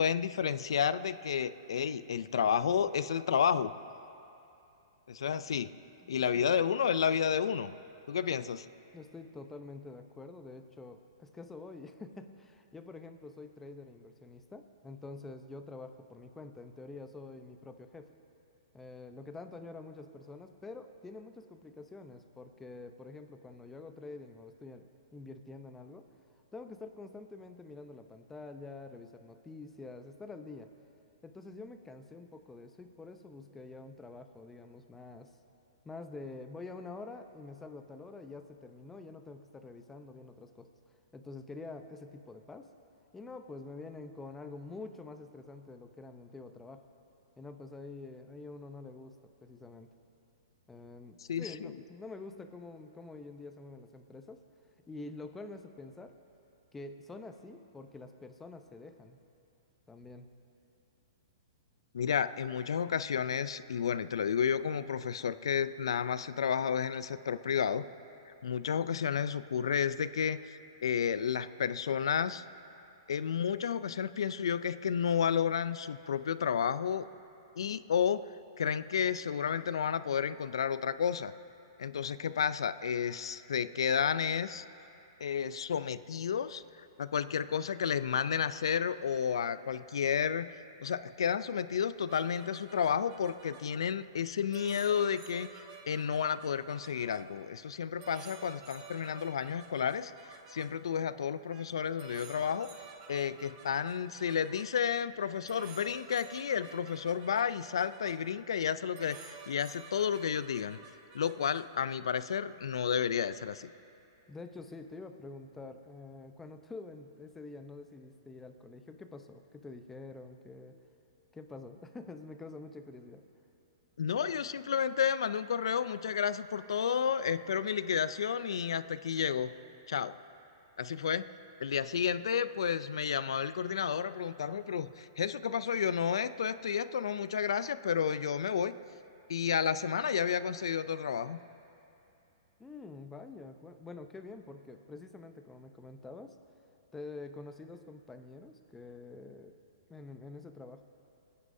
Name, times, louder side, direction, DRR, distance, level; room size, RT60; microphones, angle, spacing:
voice 1, 0.0-3.7 5.1-5.7 6.1-7.7 8.1-8.7 51.3-51.7 61.9-67.9 68.4-72.4 73.1-77.1 77.6-78.2 78.6-81.3 81.8-84.6 85.2-86.6 87.0-90.5 90.8-102.7 103.1-110.8 111.1-113.7 124.0-129.5 129.9-130.1 130.8-131.3 131.6-138.8 139.3-141.4, left 7 dB, 85° left, 15 dB, 0.3 m, -31 dB
voice 2, 6.0-6.6 8.9-18.1 18.7-26.1 26.5-30.7 31.2-35.3 35.8-40.7 41.1-42.7 43.1-46.8 47.4-49.1 49.4-49.9 50.7-54.4 54.9-56.1 56.7-59.2 59.9-60.3 114.3-120.8 121.3-123.2 142.6-146.4 146.9-149.6 149.9-150.8, left 3 dB, 10° left, 6 dB, 0.6 m, -47 dB
sound 1, 92.1-93.6 94.5-97.2 98.0-100.7 101.5-101.7 102.0-104.6 105.5-108.1 108.9-111.6, right 6 dB, 35° right, 1.1 m, -51 dB
28.0 x 9.6 x 2.7 m, 2.8 s
hypercardioid pair, 150°, 3 cm